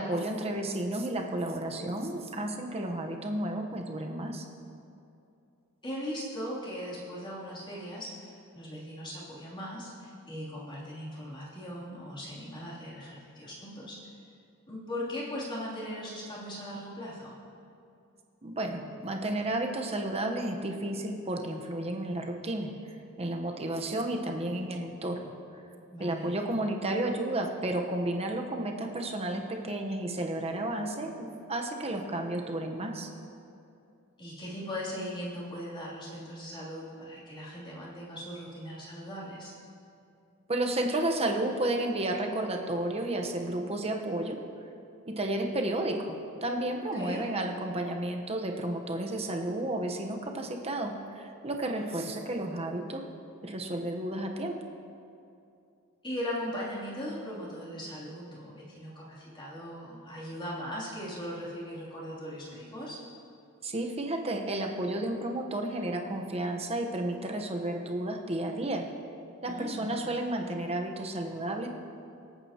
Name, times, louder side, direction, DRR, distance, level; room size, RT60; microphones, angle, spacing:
voice 1, 0.0-4.5 18.4-25.2 26.0-33.1 40.5-44.4 45.1-53.1 53.4-54.5 63.6-68.9 69.4-71.7, right 1 dB, 30° right, 2 dB, 1.0 m, -32 dB
voice 2, 5.8-14.0 14.7-17.3 25.9-26.3 34.2-39.5 47.0-47.2 56.0-63.0 69.5-69.9, equal, 20° left, -7 dB, 3.0 m, -39 dB
24.5 x 8.8 x 2.9 m, 2.6 s
head